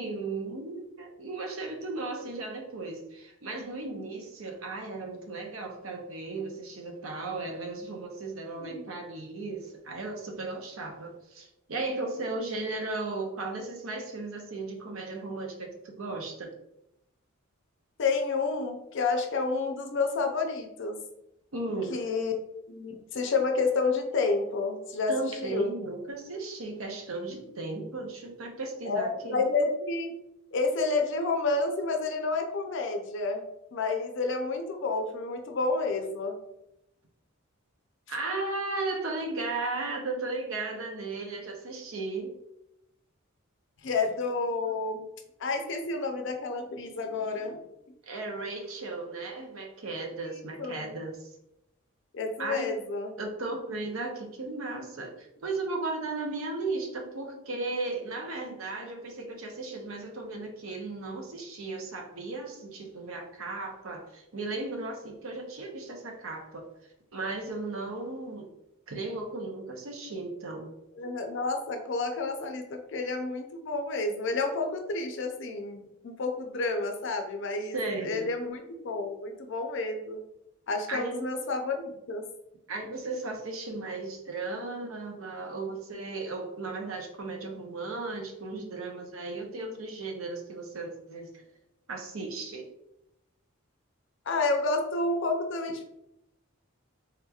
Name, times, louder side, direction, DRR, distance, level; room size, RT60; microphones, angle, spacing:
voice 1, 0.0-16.5 21.5-22.0 25.1-29.4 38.1-42.3 48.0-51.3 52.4-52.8 53.2-66.7 67.1-68.5 68.9-70.7 77.7-78.3 80.9-81.3 82.7-91.4 91.9-92.7, right 3 dB, 75° right, 2 dB, 0.6 m, -36 dB
voice 2, 18.0-21.0 21.9-22.3 22.7-25.1 25.4-25.7 28.8-30.1 30.5-33.4 33.7-36.3 43.8-45.1 45.4-47.7 50.6-50.9 52.1-53.2 71.0-77.8 78.0-80.2 80.7-82.2 94.3-95.8, left 3 dB, 60° left, 4 dB, 0.5 m, -30 dB
3.5 x 2.8 x 2.3 m, 0.85 s
head